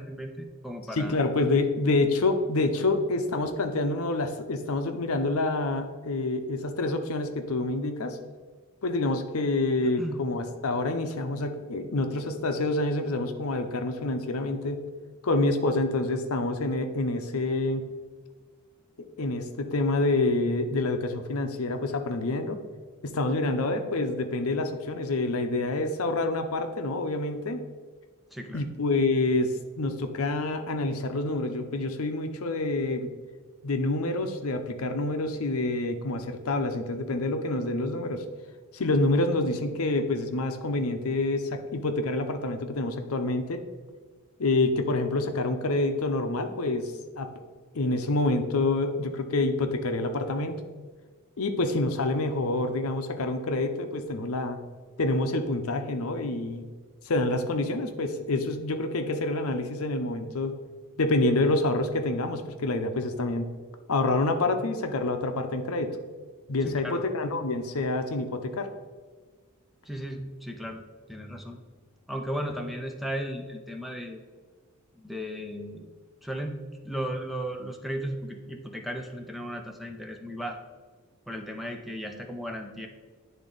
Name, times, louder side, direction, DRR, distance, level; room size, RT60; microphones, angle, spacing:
voice 1, 0.0-1.2 10.0-10.2 28.3-28.7 66.6-67.0 69.9-70.8 71.1-71.6 72.1-74.2 75.0-75.8 76.2-80.6 81.3-82.9, equal, ahead, 3 dB, 0.5 m, -35 dB
voice 2, 0.9-8.2 8.8-14.8 15.2-17.8 19.2-22.6 23.0-27.6 28.5-33.1 33.6-38.2 38.7-43.6 44.4-47.3 47.7-50.6 51.4-54.6 55.0-56.6 57.0-60.6 61.0-63.5 63.9-66.0 66.5-68.7, left 2 dB, 75° left, 6 dB, 0.7 m, -27 dB
10.0 x 3.6 x 3.9 m, 1.4 s
head